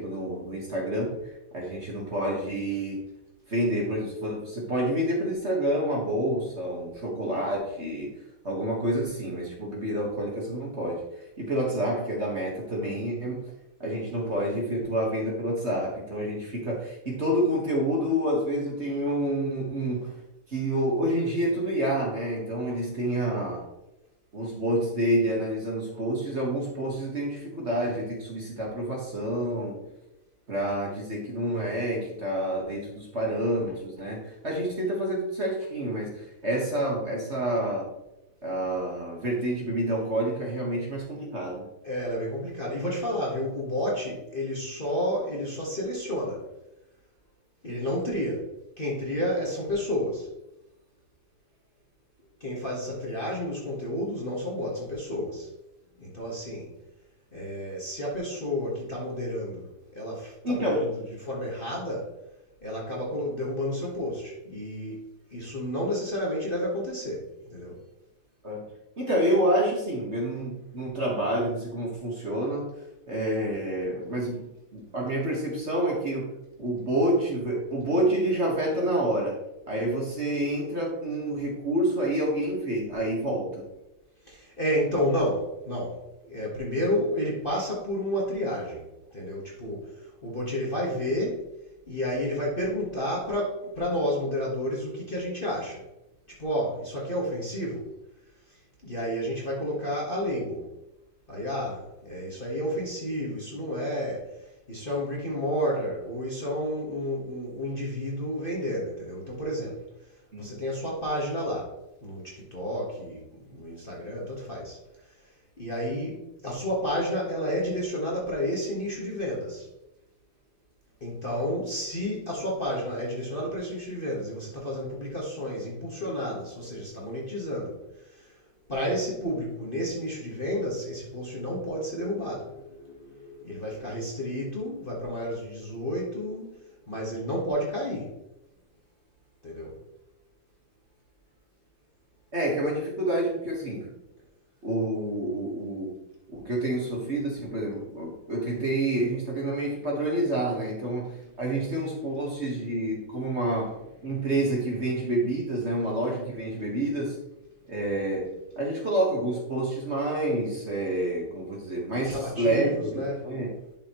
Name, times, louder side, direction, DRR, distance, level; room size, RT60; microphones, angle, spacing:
voice 1, 0.0-3.0 3.5-8.1 8.4-11.0 11.4-13.4 13.8-20.1 20.5-23.7 24.3-29.8 30.5-37.9 38.4-41.6 60.4-60.9 68.4-68.6 69.0-72.7 73.1-76.3 76.6-79.4 79.7-83.6 110.3-110.6 142.3-143.9 144.6-146.0 146.3-153.8 154.0-157.2 157.7-163.5, right 1 dB, 35° right, -3 dB, 1.6 m, -28 dB
voice 2, 41.8-46.4 47.6-50.3 52.4-55.5 56.0-56.7 57.3-62.1 62.6-67.8 84.2-86.0 86.2-88.9 89.1-91.4 91.9-95.8 96.4-97.9 98.8-100.7 101.3-109.8 110.4-111.7 112.0-114.8 115.6-119.7 121.0-128.4 128.7-136.5 136.9-138.1 139.4-139.7 162.0-163.3, equal, 30° left, -4 dB, 1.5 m, -31 dB
11.5 x 5.4 x 3.1 m, 0.93 s
omnidirectional pair, 2.3 m